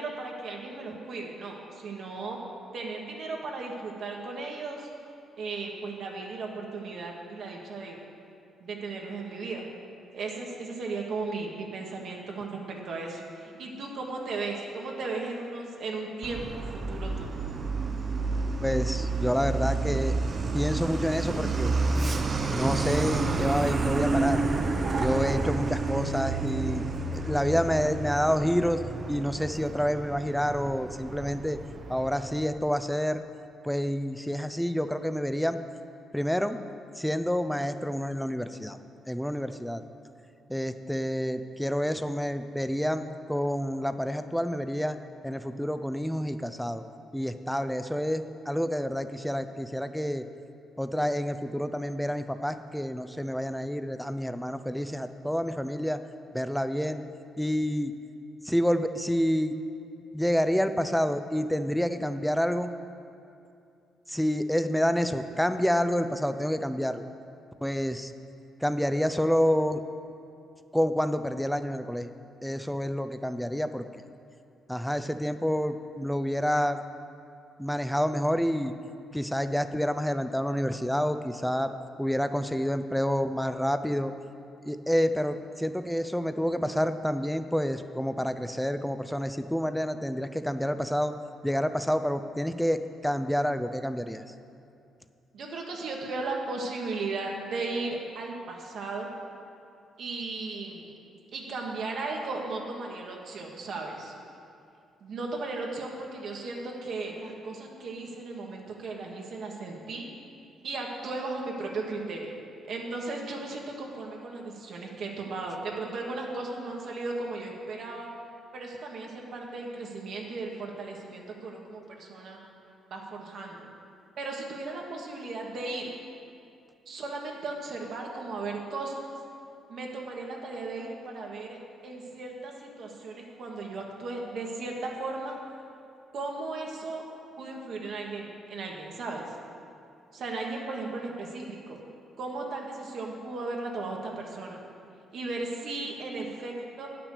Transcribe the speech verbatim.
para que alguien me los cuide, no, sino tener dinero para disfrutar con ellos, eh, pues la vida y la oportunidad y la dicha de, de tenerlos en mi vida. Ese, es- ese sería como mi, mi pensamiento con respecto a eso. ¿Y tú cómo te ves? ¿Cómo te ves en unos, en un tiempo futuro tú? Pues yo la verdad que pienso mucho en eso porque no sé en qué va, en qué voy a parar. Yo he hecho muchas cosas y la vida me, me ha dado giros y no sé si otra vez me va a girar o simplemente ahora sí esto va a ser. Pues y si es así, yo creo que me vería primero siendo maestro en una- en la universidad, en una universidad. Este, quiero eso, me vería con la pareja actual, me vería en el futuro con hijos y casado y estable. Eso es algo que de verdad quisiera, quisiera que otra en el futuro también ver a mis papás que no se me vayan a ir, a mis hermanos felices, a toda mi familia, verla bien. Y si, volve- si llegaría al pasado y tendría que cambiar algo, si es, me dan eso, cambia algo del pasado, tengo que cambiarlo. Pues cambiaría solo con cuando perdí el año en el colegio. Eso es lo que cambiaría porque, ajá, ese tiempo lo hubiera manejado mejor y quizás ya estuviera más adelantado en la universidad o quizás hubiera conseguido empleo más rápido. Y, eh, pero siento que eso me tuvo que pasar también, pues, como para crecer como persona. Y si tú, Marlena, tendrías que cambiar el pasado, llegar al pasado, pero tienes que cambiar algo, ¿qué cambiarías? Yo creo que si yo tuviera la posibilidad de ir al pasado y, y cambiar algo, no tomaría la opción, ¿sabes? No tomaría la opción porque yo siento que las cosas que hice en el momento que las hice, las sentí y actué bajo mi propio criterio. Entonces yo me siento conforme con las decisiones que he tomado. De pronto algunas cosas no han salido como yo esperaba, pero eso también hace parte del crecimiento y del fortalecimiento que uno como persona va forjando. Pero si tuviera la posibilidad de ir solamente a observar, como a ver cosas, me tomaría la tarea de ir para ver en ciertas situaciones cuando yo actué de cierta forma, cómo eso pudo influir en alguien, en alguien, ¿sabes? O sea, en alguien, por ejemplo, en específico, cómo tal decisión pudo haberla tomado esta persona y ver si en efecto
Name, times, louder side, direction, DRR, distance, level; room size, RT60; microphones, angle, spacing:
voice 1, 0.0-2.4 2.7-4.9 5.4-8.0 8.6-9.7 10.1-17.4 95.3-99.1 100.0-101.0 101.3-104.1 105.0-110.1 110.6-112.3 112.7-118.1 118.5-122.4 122.9-123.7 124.2-125.9 126.9-129.1 129.7-135.4 136.1-137.0 137.4-139.3 140.1-141.8 142.2-144.6 145.1-146.9, right 3 dB, 65° right, -1 dB, 1.4 m, -36 dB
Truck, 16.2-32.5, right 3 dB, 40° right, 0.7 m, -30 dB
voice 2, 18.6-20.1 20.5-21.7 22.5-24.5 25.0-26.8 27.3-28.8 29.1-31.6 31.9-33.2 33.6-35.6 36.1-36.6 37.0-38.8 39.1-39.8 40.5-45.0 45.2-46.8 47.1-50.3 50.8-56.0 56.3-57.0 57.4-57.9 58.4-59.5 60.1-62.7 64.1-67.0 67.6-68.1 68.6-69.8 70.7-72.1 72.4-73.9 74.7-76.8 77.6-78.7 79.1-81.7 82.0-84.1 84.6-91.1 91.4-94.2, equal, ahead, 9 dB, 0.5 m, -28 dB
9.2 x 6.0 x 6.7 m, 2.5 s
cardioid pair, 90°, 0 cm